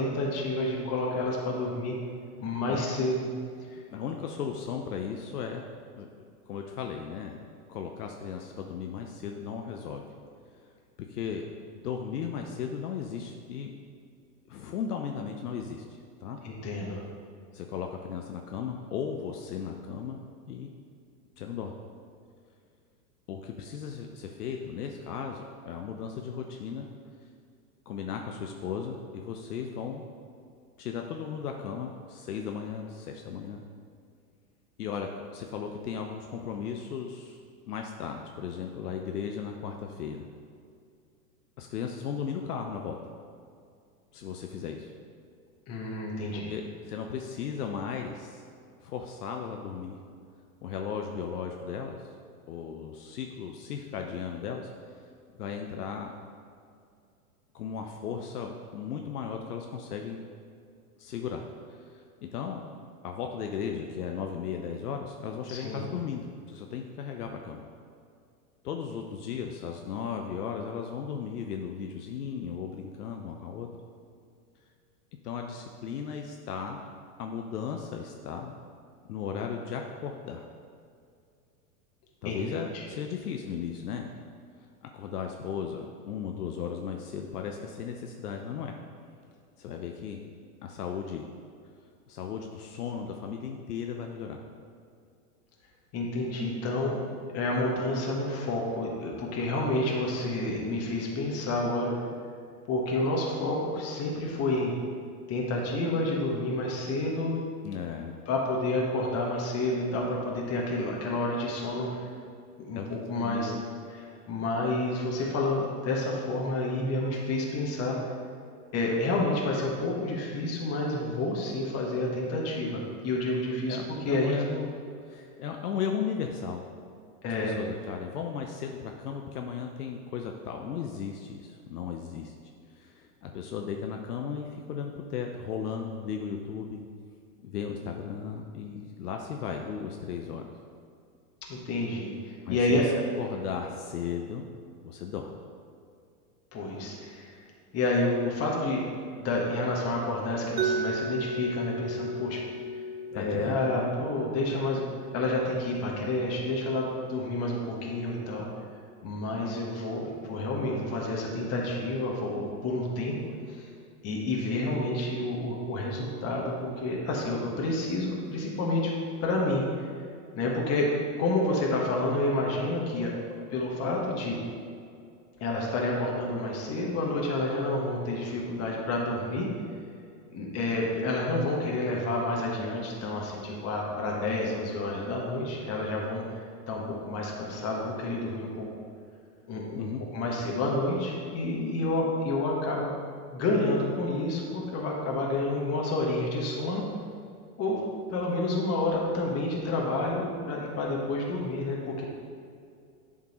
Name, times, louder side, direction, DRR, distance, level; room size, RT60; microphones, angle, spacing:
voice 1, 0.0-1.9 2.4-3.3 3.7-3.8 16.4-17.0 45.7-46.5 65.5-65.8 82.2-82.4 82.7-82.9 95.9-97.0 97.3-101.9 102.7-104.7 105.3-107.4 108.3-112.1 112.6-113.5 114.3-118.0 118.7-123.8 124.0-124.4 127.2-127.6 141.5-142.8 146.5-147.3 147.7-148.8 149.2-152.4 153.1-154.8 155.1-158.5 159.0-163.2 163.5-163.7 164.0-168.9 169.2-169.8 170.3-170.9 171.2-173.1 173.5-174.4 175.4-179.5 180.3-186.2 186.7-188.7 189.5-192.9 193.3-196.8 197.6-197.8 198.1-202.0, left 2 dB, 30° left, -2 dB, 1.4 m, -29 dB
voice 2, 3.9-5.6 5.9-7.4 7.7-10.0 10.6-10.7 11.0-11.5 11.8-13.7 14.5-16.4 17.5-20.2 20.5-20.7 21.4-21.7 23.3-26.9 27.9-30.0 30.8-33.6 34.8-37.4 37.7-40.3 41.6-43.0 44.1-44.9 46.3-48.4 48.8-50.0 50.6-52.0 52.5-56.1 57.5-60.3 61.0-62.6 63.0-67.6 68.6-73.7 75.2-76.8 77.2-78.5 79.1-80.5 82.2-84.1 84.8-88.7 89.6-90.2 90.6-91.3 92.1-94.4 107.6-108.2 112.7-112.9 113.2-113.6 123.7-124.7 125.1-126.6 127.4-132.3 132.7-136.9 137.4-140.5 142.4-142.9 143.2-144.4 144.8-145.3 153.1-153.8 189.7-190.0, left 7 dB, 75° left, 3 dB, 0.7 m, -36 dB
Mallet percussion, 150.6-156.4, right 2 dB, 85° right, 0.6 m, -35 dB
11.0 x 3.7 x 3.0 m, 2.4 s
hypercardioid pair, 105°, 46 cm